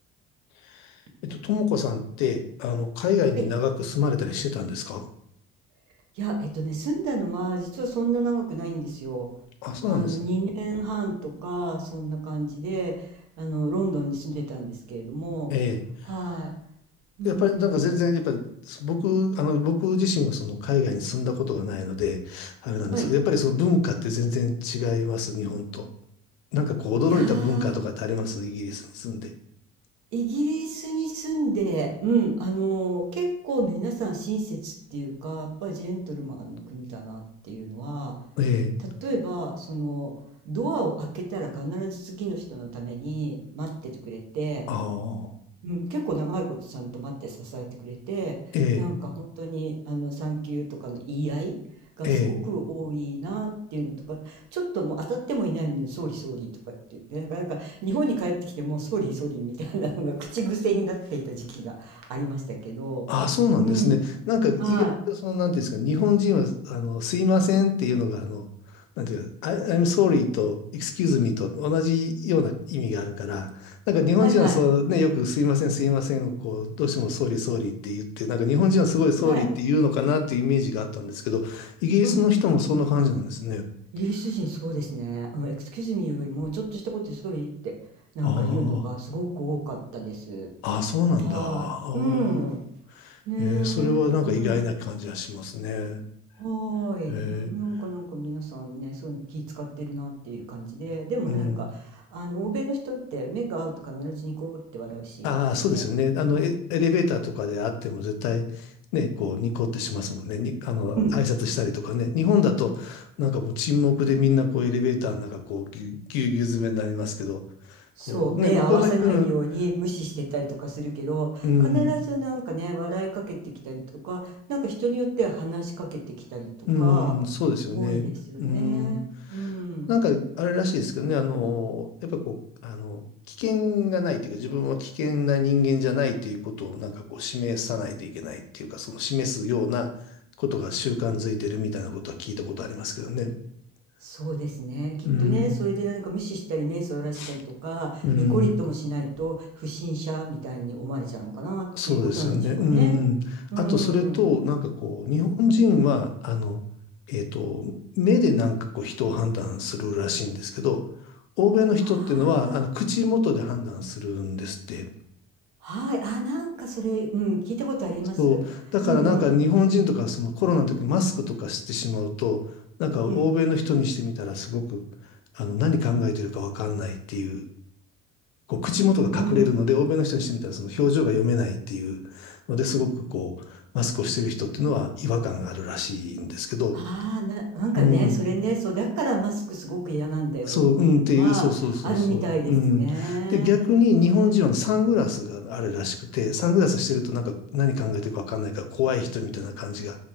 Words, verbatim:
えっと、ともこさんって、あの、海外にはい。長く住まれたりしてたんですか？いや、えっとね、住んだのは実はそんな長くないんですよ。あ、そうあのなんですね。にねんはんとかそんな感じで、あのロンドンに住んでたんですけれども、えはい。うえ。やっぱり、なんか全然、やっぱり、僕、あの、僕自身はその海外に住んだことがないので、あれなんですけど、はい。やっぱりその文化って全然違います、日本と。なんかこう、いや驚いた文化とかっー、てあります、イギリスに住んで？イギリスに住んで、うん、あの結構皆さん親切っていうか、やっぱりジェントルマンの国だなっていうのは、ええ。例えばそのドアを開けたら必ず次の人のために待っててくれて、ああ、うん、結構長いことちゃんと待って支えてくれて、なんかええ、本当にあのサンキューとかの言い合いがすごくええ。多いなっていうのとか、ちょっともう当たってもいないのにソーリーソーリーとかって言って、なんかなんか日本に帰ってきてもソーリーソーリーみたいなのが口癖になっていた時期がありましたけど、ああ、そうなんですね。うん、なんか意外はとその、なんていうんですか、日本人は、あの、すいませんっていうのが、あの、なんていうか、I- I'm sorry と excuse me と同じような意味があるから、なんか日本人ははいはいそうね、よくすいません、すいませんをこう、どうしても sorry, sorry って言って、なんか日本人はすごい は sorry ってい。言うのかなっていうイメージがあったんですけど、イギリスの人もそんな感じなんですね。イギリス人そうですね。あのエクスキューズミーよりもちょっとしたことでソーリーってなんか言うのがあすごく多かったです。あ、ああ、そうなんだ。はあい。うー、ん。ねえーそれはなんかえ、意外な感じがしますね。はーい。えなんかなんか皆さんね、そういうの気使ってるなっていう感じで、でー、もなんか、うん。あの、欧米の人って目が合うと必ずニコって笑うし、ああ、そうですよね。あの、エエレベーターとかであっても絶対、ね、こう、ニコってしますもんね。に、あの、挨うん。拶したりとかね。日本だと、なんかもう沈黙でみんなこう、エレベーターの中、こう、ぎゅうぎゅうぎゅう詰めになりますけど、こそう、う、ね、目合向こうの、わせないよううん、に無視してたりとかするけど、う必ん、ずなんかね、笑いかけてきたりとか、なんか人によっては話しかけてきたりとうん、か、そうですよ多いね。ですようね。ん。うん。なんか、あれらしいですけどね、あの、やっぱこう、あの、危険がないというか、自分は危険な人間じゃないということを、なんかこう、示さないといけないっていうか、その示すようなことが習慣づいてるみたいなことは聞いたことありますけどね。そうですね。きうっとね、それん、でなんか無視したり目そらしたりとか、うニコリともん。しないと不審者みたいに思われちゃうのかなっていうそうですよね。ことなんでしょううね。ん。うあと、それん。と、なんかこう、日本人は、あの、えっと、目でなんかこう、人を判断するらしいんですけど、欧米の人っていうのは、あの、あ口元で判断するんですって。あ、はい。あ、なんかそれ、うん、聞いたことあります。そう。だからなんかうん、日本人とかそのコロナの時マスクとかしてしまうと、なんかうん。欧米の人にしてみたらすごく、あの、何考えてるかわかんないっていう、こう口元が隠れるので、欧米の人にしてみたらその表情が読めないっていうのですごくこう、マスクをしてる人っていうのは違和感があるらしいんですけど、ああ、な、なんかね、そうん。れね、そう、だからマスクすごく嫌なんだよそう、っていううんっていう、そうのはそうそうあるみたいそう。うですん。で、ね。逆に日本人はサングラスがあるらしくて、サングラスしてるとなんか何考えてるかわかんないから怖い人みたいな感じが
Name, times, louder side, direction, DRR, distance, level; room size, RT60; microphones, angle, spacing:
voice 1, 1.2-5.0 9.6-10.3 15.5-15.8 17.2-25.9 26.5-29.3 38.4-38.7 44.7-45.3 48.5-48.8 52.0-52.3 63.1-64.0 64.3-68.5 68.7-83.6 88.2-88.8 90.6-92.4 93.0-96.0 97.1-97.5 101.3-101.6 105.2-117.4 117.7-119.3 121.4-122.0 126.7-128.1 128.4-129.0 129.3-129.5 129.9-132.4 132.6-139.9 140.4-143.3 145.0-145.5 147.2-147.4 148.0-148.5 151.7-156.6 157.1-160.8 161.4-164.9 168.2-172.4 172.8-174.8 175.3-177.4 178.5-186.8 187.8-188.2 190.5-200.0, left 6 dB, 80° left, 7 dB, 0.5 m, -25 dB
voice 2, 6.2-9.3 9.9-15.5 16.1-16.5 17.2-17.8 22.9-23.1 27.0-27.8 30.1-38.1 39.0-40.1 40.4-44.7 45.6-48.4 48.8-51.5 52.0-63.1 63.6-64.0 64.6-64.9 74.2-74.6 79.2-79.5 82.0-82.2 83.9-87.7 88.1-90.5 91.2-92.6 93.3-94.7 96.4-105.3 105.6-105.8 106.3-106.4 110.9-111.2 118.0-126.5 126.8-127.1 127.7-129.0 129.3-129.9 144.0-152.9 153.5-154.2 162.0-162.5 165.6-168.4 168.8-169.3 173.1-173.3 179.1-179.5 186.7-191.4 191.8-193.5 193.9-194.4, right 3 dB, 65° right, 2 dB, 0.7 m, -30 dB
3.0 x 2.3 x 2.2 m, 0.69 s
supercardioid pair, 70°, 30 cm